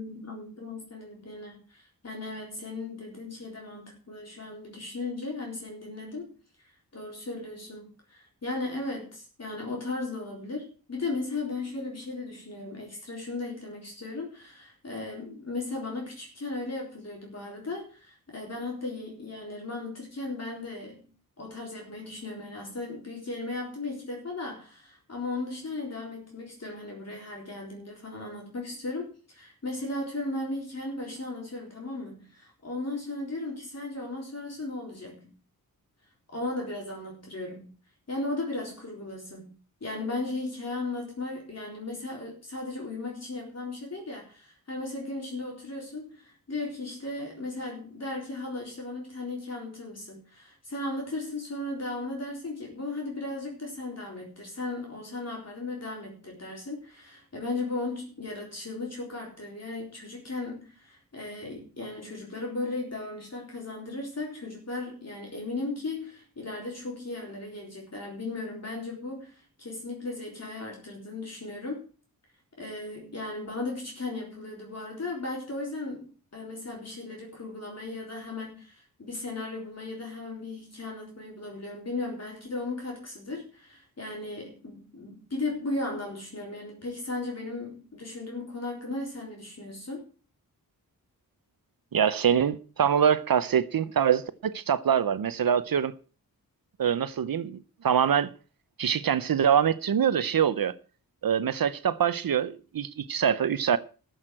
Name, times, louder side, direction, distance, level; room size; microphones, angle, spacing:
voice 1, 0.0-21.1 21.4-35.3 36.3-37.7 38.1-39.6 39.8-71.9 72.6-90.1, left 2 dB, 45° left, 4.0 m, -36 dB
voice 2, 91.9-95.9 96.8-98.3 98.8-100.7 101.2-103.8, right 8 dB, 70° right, 0.8 m, -24 dB
13.5 x 6.5 x 7.6 m
wide cardioid pair, 140°, 36 cm